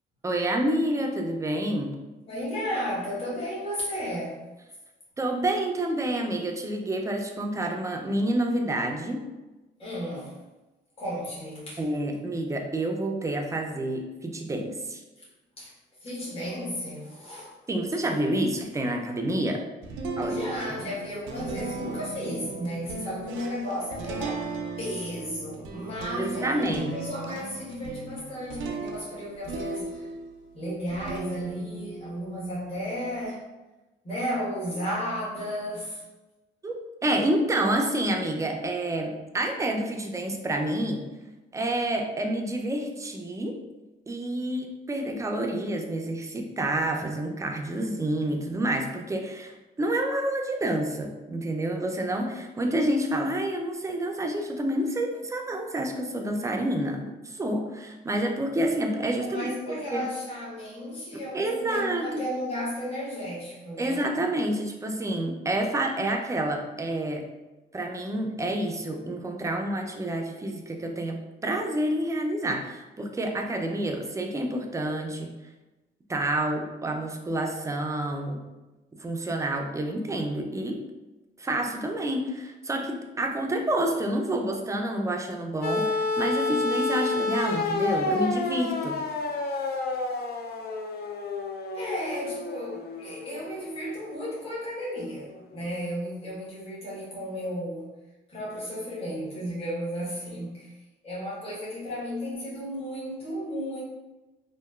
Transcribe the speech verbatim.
Oi, amiga, tudo bem? Oi, gata, tô bem, e você? Tô bem também, amiga. Eu te liguei para te contar uma mini novidade. Hum, conte-me. É, amiga, eu voltei a fazer fit dance. Fit dance? Sim, você já viu isso que tem na academia? Já, já vi algumas vezes, nunca fiz, né? Que você sabe que o meu negócio é pegar peso. Mas eu vi que o Justamente. pessoal parece se divertir bastante, aquele negócio coreografias legais ali, algumas até, né, ousadas. É, então, assim, amiga, é, a ideia do fit dance pra mim é, é me divertir e perder calorias, me exercitar, fazer um cardiozinho e tudo mais, porque não é uma aula de dança, entendeu? Você não. Muita gente fala, ai, eu não sei dançar. Gente, eu também não sei dançar, não. Você acha que eu sou dançarina? Não sou. Mas é porque, assim, é é É justamente mais para porque. relaxar a mente e ao mesmo tempo Exato. manter um gasto energético, né? Exatamente, tipo assim, é, fa- é aquela, é, para mim é isso, encontrar uma atividade física que eu tenha prazer em realizar, porque academia eu sei que é importante, tal, a musculação funcional, eu entendo e faço também, só que a conta é gosto, eu não vou gostando, eu não vou achando bom, mas a fitness eu acho legal, entendeu? Eu me divirto. É, tipo, e- eu me divirto muito com a academia, né? Eu me, eu me divirto ali com o meu próprio sofrimento, digamos assim. É uma coisa que pra mim tem sido muito, muito.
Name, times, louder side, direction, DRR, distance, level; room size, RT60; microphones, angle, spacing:
voice 1, 0.2-1.9 5.2-9.2 11.8-15.0 17.7-19.6 20.2-20.3 26.1-27.0 36.6-41.0 41.5-43.5 44.1-60.1 61.3-62.2 63.8-67.2 67.7-75.3 76.1-78.4 79.0-80.8 81.4-89.0, right 1 dB, 15° right, 2 dB, 0.3 m, -28 dB
voice 2, 2.3-4.4 9.8-10.4 11.0-11.8 15.6-15.7 16.0-17.5 20.2-24.4 24.8-30.1 30.5-33.4 34.0-36.0 59.2-64.0 91.7-97.9 98.3-100.7 101.0-103.8, equal, 30° left, -8 dB, 1.0 m, -34 dB
sound 1, 19.8-30.4 30.9-33.2, right 3 dB, 85° right, 0.4 m, -37 dB
sound 2, 85.6-93.7 95.0-95.1, left 3 dB, 55° left, 0.4 m, -29 dB
2.8 x 2.2 x 2.2 m, 1.1 s
cardioid pair, 90°, 20 cm